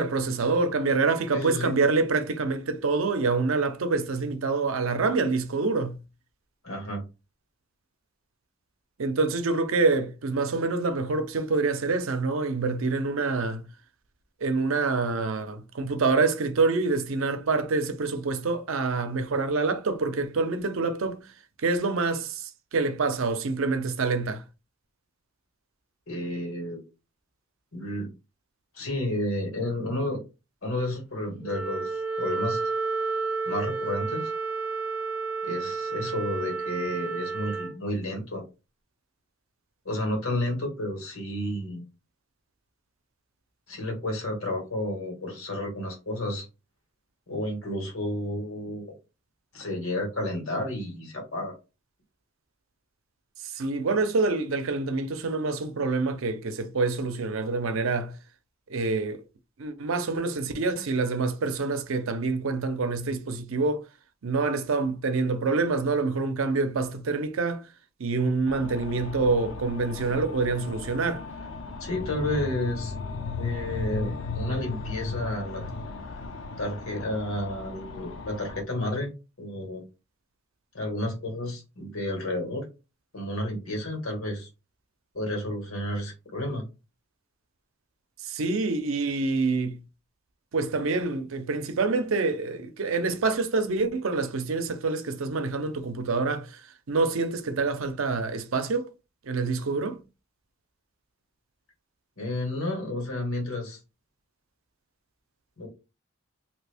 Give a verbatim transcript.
procesador, cambiar gráfica, Sí, sí, puedes sí. cambiarle prácticamente todo y a una laptop estás limitado a la RAM y al disco duro. Ajá. Entonces yo creo que pues más o menos la mejor opción podría ser esa, ¿no? Invertir en una, en una computadora de escritorio y destinar parte de ese presupuesto a mejorar la laptop, porque actualmente tu laptop, ¿qué es lo más que le pasa o simplemente está lenta? Eh, mm, sí, eh, en uno, uno de esos pro- de los problemas más recurrentes es eso de que es muy, muy lento. O sea, no tan lento, pero sí, sí le cuesta trabajo procesar algunas cosas. O incluso se llega a calentar y se apaga. Sí, bueno, eso del, del calentamiento suena más un problema que, que se puede solucionar de manera eh, más o menos sencilla si las demás personas que también cuentan con este dispositivo no han estado teniendo problemas, ¿no? A lo mejor un cambio de pasta térmica y un mantenimiento convencional lo podrían solucionar. Sí, tal vez eh, una limpieza a la tarjeta, la tarjeta madre o algunas cosas de alrededor, como una limpieza, tal vez podría solucionar ese problema. Sí, y pues también, eh, principalmente, eh, que en espacio estás bien con las cuestiones actuales que estás manejando en tu computadora. ¿No sientes que te haga falta espacio en el disco duro? Eh, no, o sea, mientras,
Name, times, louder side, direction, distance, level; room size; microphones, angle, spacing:
voice 1, 0.0-6.0 9.0-13.6 14.4-21.2 21.6-24.4 53.4-58.2 58.7-59.2 59.6-63.8 64.2-67.6 68.0-71.2 88.2-89.8 90.5-96.6 96.9-98.9 99.3-100.0, right 3 dB, 75° right, 0.6 m, -26 dB
voice 2, 1.3-1.8 6.6-7.0 26.1-26.8 27.7-28.1 28.7-30.2 30.6-32.6 33.4-34.3 35.4-38.4 39.8-41.9 43.7-46.4 47.3-48.9 49.5-51.5 71.8-72.9 73.4-75.6 76.6-79.1 79.4-79.8 80.7-82.6 83.1-84.5 85.1-86.6 102.2-103.8 105.6-105.7, left 1 dB, 85° left, 1.5 m, -31 dB
Wind instrument woodwind instrument, 31.4-37.7, right 4 dB, 5° right, 0.3 m, -31 dB
sound 1, 68.5-78.6, left 3 dB, 60° left, 0.5 m, -36 dB
2.8 x 2.6 x 3.4 m
head